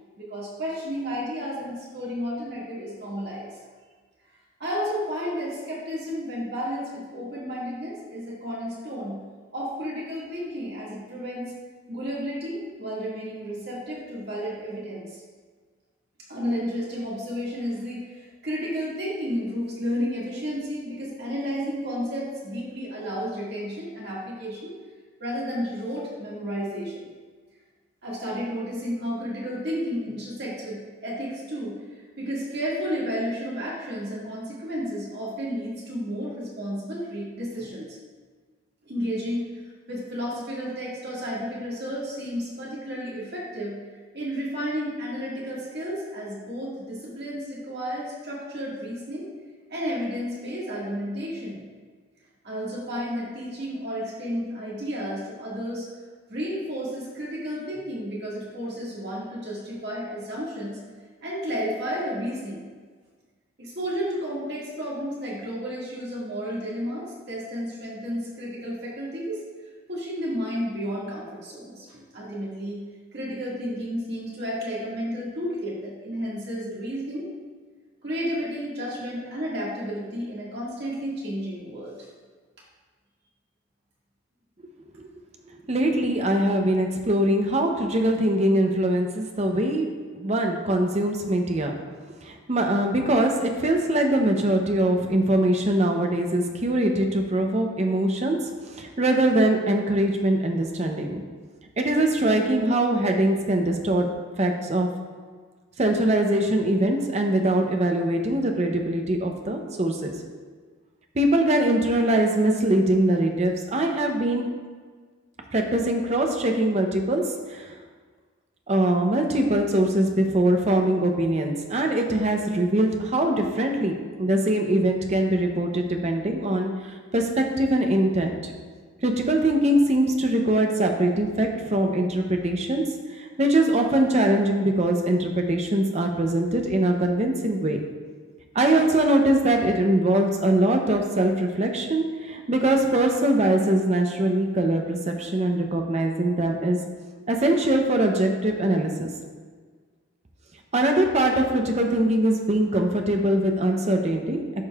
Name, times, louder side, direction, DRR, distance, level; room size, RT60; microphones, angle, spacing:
voice 1, 0.2-3.5 4.6-9.2 9.5-11.5 11.9-15.1 16.3-24.7 25.2-27.1 28.0-38.0 38.8-39.5 39.9-43.8 44.1-49.3 49.7-51.6 52.4-55.9 56.3-60.8 61.2-62.6 63.6-69.4 69.9-72.9 73.1-77.3 78.0-82.0, equal, 55° right, -6 dB, 2.0 m, -32 dB
voice 2, 85.7-89.9 90.1-91.7 92.2-98.4 98.7-101.2 101.8-104.1 104.4-104.9 105.8-110.1 111.1-114.5 115.5-117.2 117.5-117.7 118.7-128.5 129.0-132.8 133.2-137.8 138.5-146.8 147.3-149.1 150.7-154.4, right 1 dB, 35° right, 3 dB, 0.7 m, -22 dB
11.0 x 5.3 x 2.4 m, 1.5 s
head